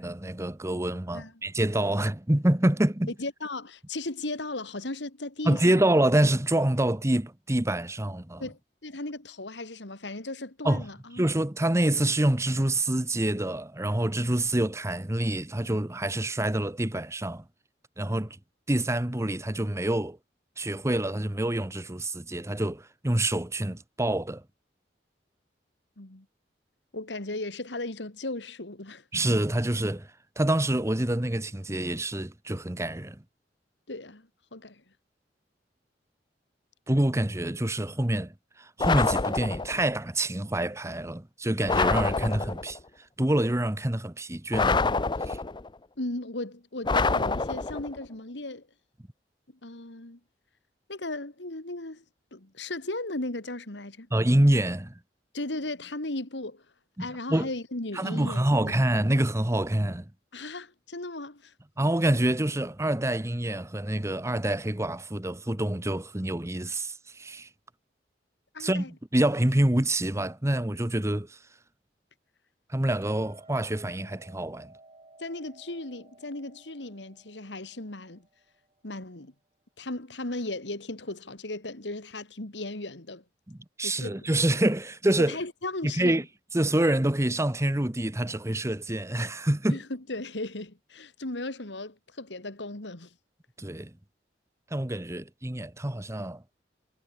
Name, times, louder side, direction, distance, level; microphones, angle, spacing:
voice 1, 0.0-3.1 5.4-8.4 10.6-10.9 11.2-17.4 18.0-18.4 18.7-20.2 20.6-24.4 29.1-30.1 30.4-33.2 36.9-42.8 43.2-45.0 45.3-45.4 54.1-55.0 57.0-57.5 57.9-60.0 61.8-67.5 68.6-71.4 72.7-74.7 83.5-85.4 85.8-86.2 86.5-89.8 93.6-93.9 94.7-96.4, right 1 dB, 15° right, 1.1 m, -26 dB
voice 2, 3.2-5.9 8.4-11.3 26.0-26.3 26.9-29.0 33.9-34.8 46.0-48.7 49.6-50.2 50.9-52.0 52.3-54.1 55.3-56.6 57.0-58.7 60.3-61.5 68.5-68.9 75.2-78.3 78.8-79.3 79.8-83.2 83.8-84.3 85.3-86.2 89.7-93.1, left 2 dB, 90° left, 2.6 m, -36 dB
sound 1, 38.8-39.9 41.7-42.8 44.5-45.7 46.8-48.0, left 3 dB, 25° left, 0.7 m, -26 dB
Hammer, 73.0-79.2, right 2 dB, 35° right, 6.4 m, -56 dB
head